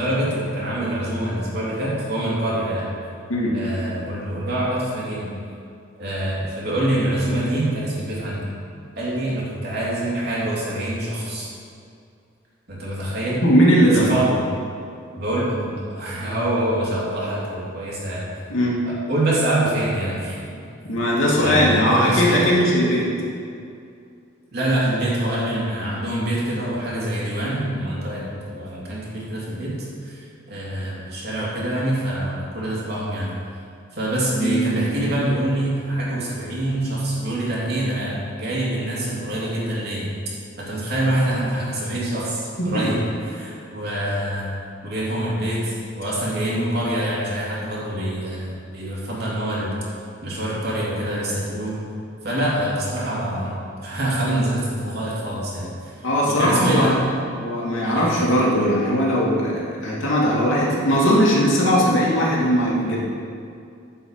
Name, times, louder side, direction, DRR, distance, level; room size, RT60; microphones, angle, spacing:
voice 1, 0.0-2.9 3.5-5.3 6.0-8.6 9.0-11.5 12.7-13.4 13.9-14.4 15.2-18.3 18.8-20.4 21.4-22.5 24.5-33.3 33.9-40.1 40.6-44.5 44.8-49.7 50.2-51.8 52.2-53.5 53.8-57.1 57.8-58.5, right 1 dB, 55° right, -6 dB, 2.9 m, -25 dB
voice 2, 13.4-14.2 18.5-18.8 20.9-23.1 34.4-34.8 42.6-42.9 56.0-57.0 57.3-63.0, equal, 85° left, -5 dB, 2.5 m, -19 dB
10.0 x 5.5 x 7.4 m, 2.4 s
head